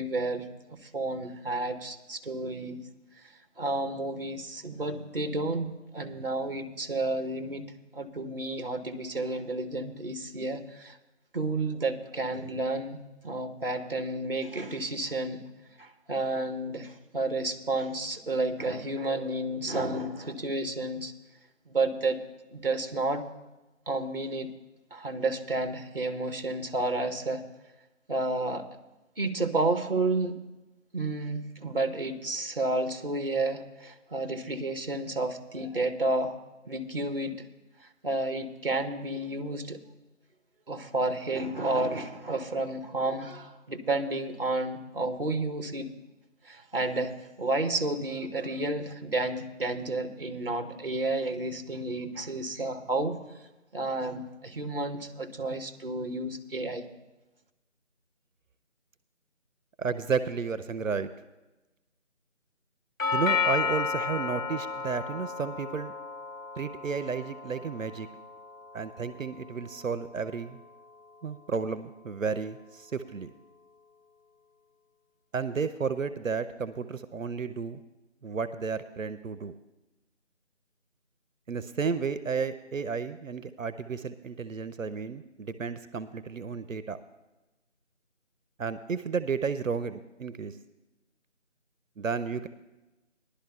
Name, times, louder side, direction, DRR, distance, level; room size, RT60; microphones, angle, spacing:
voice 1, 0.0-2.8 3.6-7.7 7.9-11.0 11.3-15.4 15.8-21.1 21.7-22.2 22.5-23.2 23.9-24.5 24.9-27.4 28.1-28.7 29.2-30.4 30.9-36.4 36.6-37.3 38.0-39.8 40.7-45.9 46.4-53.2 53.7-56.9, right 2 dB, 45° right, 8 dB, 0.8 m, -31 dB
voice 2, 59.8-61.1 63.1-65.9 66.6-68.1 68.7-70.6 71.2-73.3 75.3-77.8 78.2-79.5 81.5-87.0 88.6-90.6 92.0-92.5, right 5 dB, 80° right, 13 dB, 0.6 m, -32 dB
Doorbell, 63.0-71.1, left 5 dB, 90° left, 0.7 m, -34 dB
20.0 x 11.5 x 2.3 m, 1.1 s
figure-of-eight pair, 175°, 39 cm